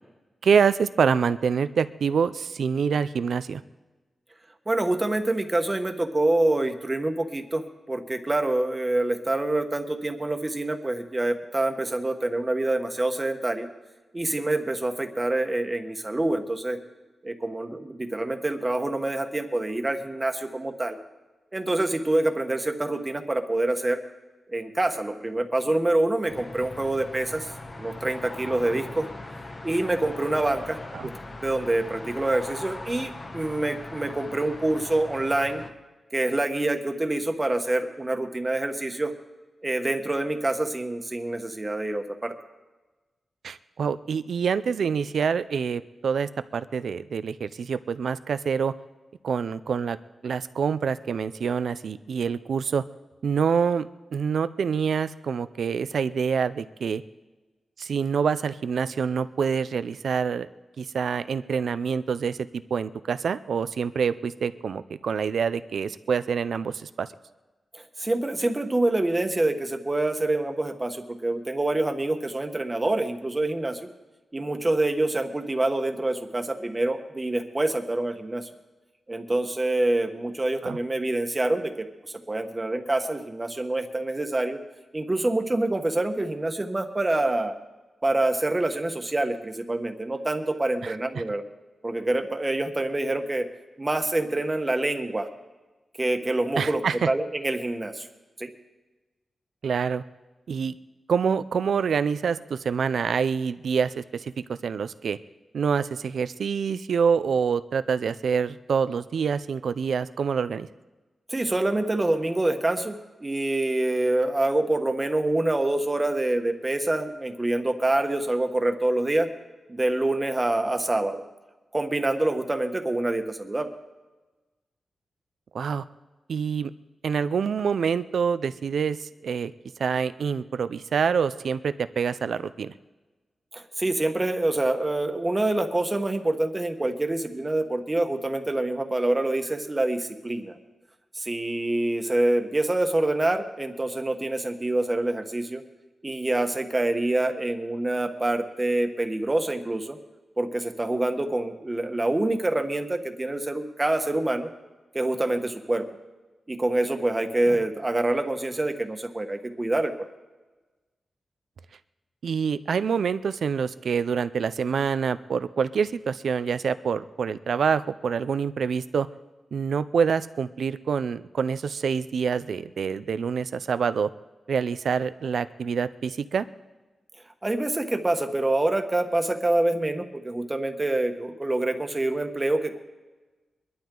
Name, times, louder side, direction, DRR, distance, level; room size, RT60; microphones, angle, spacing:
voice 1, 0.4-3.6 30.9-31.1 43.4-48.7 49.2-50.0 50.2-52.8 53.2-57.0 57.8-60.5 60.8-62.4 62.7-67.1 80.6-80.8 90.8-91.2 96.6-97.1 99.6-100.0 100.5-100.8 101.1-105.2 105.5-110.7 125.5-125.8 126.3-126.7 127.0-129.5 129.8-132.7 157.5-157.6 162.2-169.1 169.5-174.1 174.5-176.4, right 6 dB, 80° right, 14 dB, 0.5 m, -26 dB
voice 2, 4.7-7.6 7.9-13.7 14.1-16.8 17.2-21.0 21.5-24.0 24.5-27.5 27.8-29.1 29.6-31.1 31.4-35.6 36.1-39.1 39.6-42.3 67.7-73.9 74.3-78.5 79.1-84.6 84.9-87.5 88.0-91.4 91.8-93.5 93.8-95.3 96.0-98.1 98.4-98.5 111.3-119.3 119.7-121.2 121.7-123.7 133.5-140.5 141.1-145.6 146.0-150.0 150.4-154.5 154.9-155.9 156.5-159.9 177.4-182.8, right 2 dB, 20° right, 6 dB, 1.3 m, -26 dB
sound 1, 26.3-35.7, left 2 dB, 35° left, 1.1 m, -40 dB
23.0 x 12.0 x 3.9 m, 1.2 s
wide cardioid pair, 95°, 0 cm